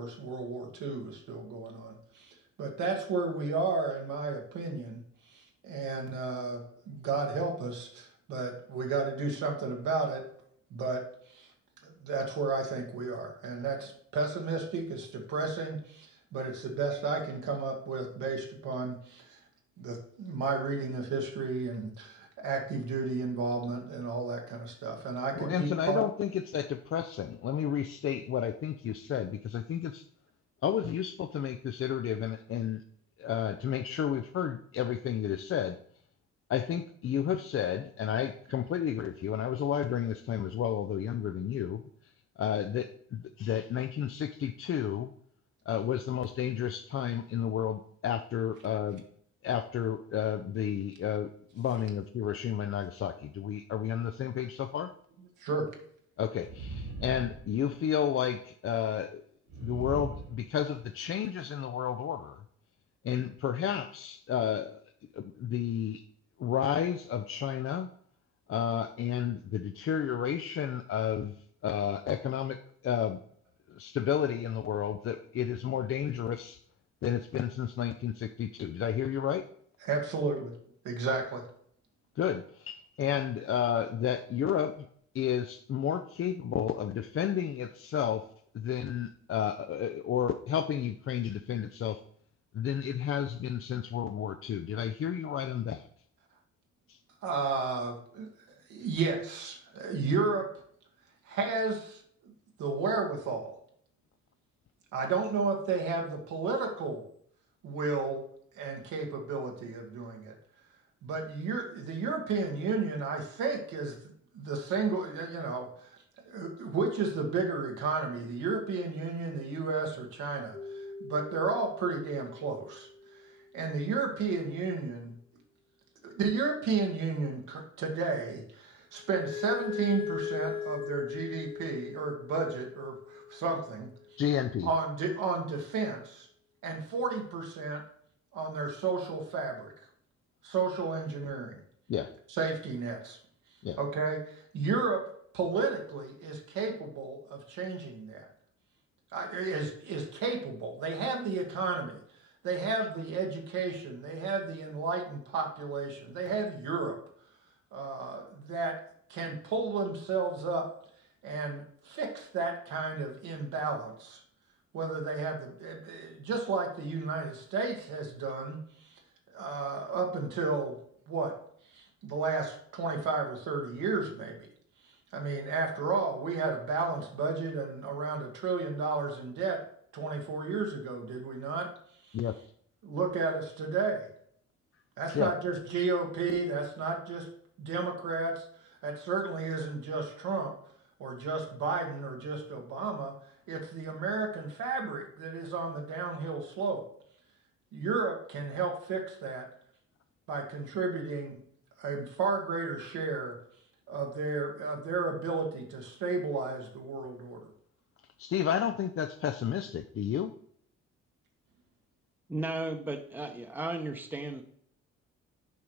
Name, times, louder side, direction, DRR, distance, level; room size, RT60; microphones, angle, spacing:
voice 1, 0.0-5.0 5.3-10.3 10.7-11.1 11.3-11.5 11.8-19.4 19.8-26.0 55.4-55.7 79.8-80.5 80.8-81.4 97.2-98.3 98.7-100.5 101.3-102.3 102.6-103.6 104.9-107.0 107.6-108.2 108.6-110.4 111.0-114.0 114.3-115.9 116.2-122.9 123.2-125.2 126.0-133.9 134.6-136.3 136.6-137.8 138.3-139.7 140.4-141.6 142.4-143.2 143.8-148.2 149.1-152.0 152.4-157.0 157.7-158.8 159.1-160.7 161.2-164.2 164.7-168.6 169.3-170.8 171.1-171.4 171.7-174.5 175.1-179.6 179.9-181.7 182.1-182.2 182.8-184.1 185.0-187.3 187.6-188.5 188.8-190.5 191.0-193.1 193.5-196.9 197.7-199.5 200.3-201.4 201.8-203.4 203.9-207.5, right 4 dB, 90° right, 1 dB, 1.7 m, -33 dB
voice 2, 25.4-30.0 30.6-32.8 33.2-35.8 36.5-41.8 42.4-45.1 45.7-49.0 49.4-54.9 56.2-59.2 59.6-62.4 63.0-64.8 65.1-66.0 66.4-67.9 68.5-71.3 71.6-72.6 72.8-73.2 73.7-76.6 77.0-79.4 82.2-84.9 85.1-88.2 88.5-92.0 92.5-95.8 96.9-97.0 134.2-134.7 141.9-142.1 143.6-143.8 182.1-182.3 185.1-185.3 208.2-210.3, left 9 dB, 45° left, 8 dB, 0.5 m, -31 dB
sound 1, 54.7-54.8 56.4-58.0 59.5-60.9, right 3 dB, 60° right, 1.6 m, -40 dB
sound 2, 120.5-123.4 129.0-133.9, left 8 dB, 30° left, 1.4 m, -40 dB
voice 3, 212.3-214.4, right 2 dB, 5° right, 4 dB, 0.8 m, -35 dB
7.1 x 4.9 x 4.7 m, 0.62 s
cardioid pair, 90°, 30 cm